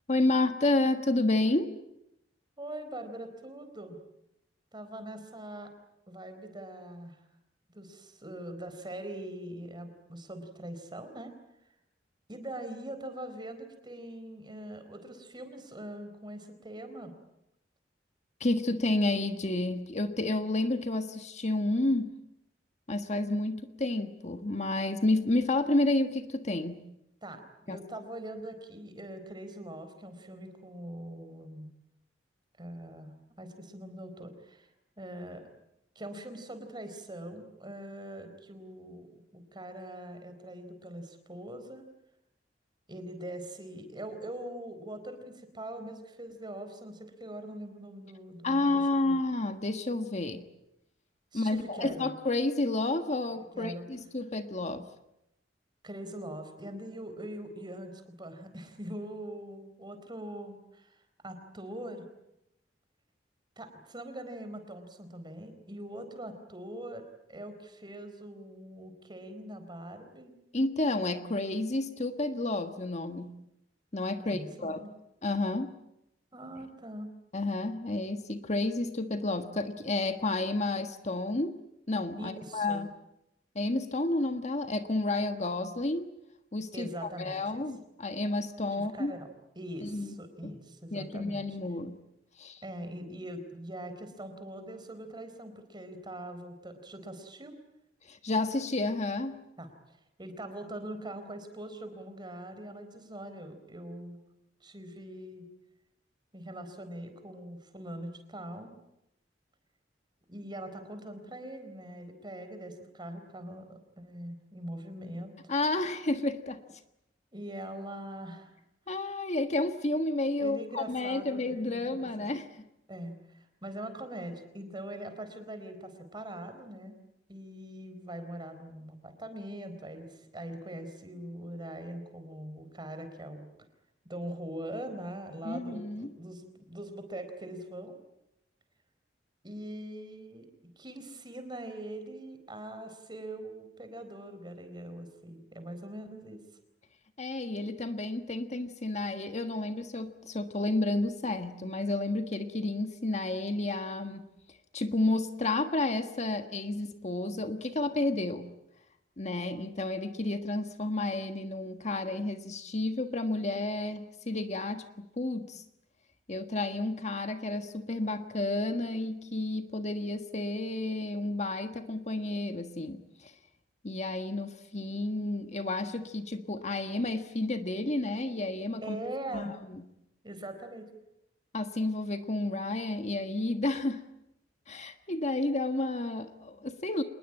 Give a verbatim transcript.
Oi, Marta, tudo bem? Oi, Bárbara, tudo? Tava nessa vibe da, dos, uh, da série uh, sobre traição, né? E daí eu tava vendo que tem uh, outros filmes uh, com esse tema. O que que tu tem aí de... Eu, te- eu lembro que eu assisti um, mas faz muito tempo. Mas me, me fala primeiro aí o que que tu tem. Tá, eu tava olhando aqui uh, Crazy Love, que é um filme com o... Ah, esqueci o nome do autor. Uh, que é um filme sobre traição, uh, que o, o cara é traído pela esposa. Ele desce. É o, é o, o ator principal é o mesmo que fez The Office, eu não sei porque agora eu não lembro o nome do, do- desse ator. Ah, deixa eu ver. Mas Steve é só Carell. Crazy Love ou Carell. Crazy Stupid Love? Crazy Love. E, aí o, e, o- e, ah, desculpa. E o outro ator. Tá, se não me engano, é Emma Thompson também. E o outro ator é o que fez o Ken na Barbie. Então, é Crazy Stupid Love o nome. Não é É Crazy esse o Love. nome? Aham, Ah, tá. aham, é esse Crazy Stupid Love. Ca- É com a Emma Stone. Não, a Isso. É Emma Stone o nome dela? É com o Ryan Gosling, o Steve Exatamente esse. Carell, a Emma Steve Stone Carell. Isso, isso, isso, e a Julianne exatamente. Moore. É, e, e, e a questão toda é sobre a traição, porque ele tá voltando. Tu já assistiu? Já assisti, aham. Tá. Ele tá voltando no carro com a esposa de algum lugar e ela diz: Olha, eu, eu tive. Me relacionei com fulano de tal. E ela tá contando pra ele, né? Ele pega, desce do carro, o carro é, em movimento. Ah, é verdade. E ela. Ai, é que é um filme meio Ele é comédia, engraçado, meio muito drama, engraçado. né? É, mas é uma comédia. Então, ele, a partir dali, ele tá separado, né? E vai morar num apartamento. Aí ele, se- aí ele conhece o Ryan como o cara que é o Dom Juan, né? Lá do, Uhum. dos, dos botecos que eles vão. E que ensina ele a ser o pegador, o garanhão, assim. É mais ou menos isso. É, e ele também tenta ensinar ele. Eu não lembro se eu, se eu tô lembrando certo, mas eu lembro que ele queria ensinar ele a, tipo, mostrar pra essa ex-esposa o que que ela perdeu, né? Então ele queria transformar ele num cara irresistível pra mulher se ligar, tipo, putz, eu traí um cara que era super bacana e que poderia ser um baita companheiro, assim. E aí, no fim, eu acho que, tipo, a Emma é filha dele, né? E a Emma começa É, exatamente. a se envolver com o Ryan, e aí dá, e daí dá uma, sei lá.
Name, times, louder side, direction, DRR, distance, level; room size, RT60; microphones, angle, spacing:
voice 1, 0.1-1.8 18.4-22.1 22.9-26.8 27.7-27.8 48.4-50.4 51.3-54.9 70.5-73.3 73.9-74.8 75.2-75.7 77.3-81.6 81.9-82.9 83.5-86.1 86.5-89.1 89.8-90.1 90.4-90.5 90.9-92.0 92.4-92.6 98.0-99.4 115.5-116.6 118.9-122.5 135.4-136.1 147.2-158.5 159.2-165.6 166.3-173.3 173.8-179.0 179.3-179.8 181.5-184.0 184.7-187.0, left 2 dB, 40° left, 8 dB, 1.5 m, -31 dB
voice 2, 2.6-4.0 4.7-5.7 6.1-7.2 7.7-11.3 12.3-17.1 27.2-31.7 32.6-34.7 35.0-35.5 36.0-41.8 42.9-49.2 51.3-52.1 53.5-53.9 55.8-61.0 61.2-62.0 63.6-67.0 67.3-70.3 74.2-74.9 76.3-77.1 82.2-82.8 86.7-87.4 88.8-89.3 89.6-91.4 92.6-97.5 99.6-99.7 100.2-104.2 104.6-105.5 106.3-108.7 110.3-115.3 117.3-118.5 120.4-122.1 122.9-127.0 127.3-133.5 134.0-138.0 139.4-146.4 178.8-179.5 180.2-180.9, right 1 dB, 25° right, 8 dB, 4.2 m, -42 dB
27.0 x 21.0 x 8.9 m, 0.84 s
head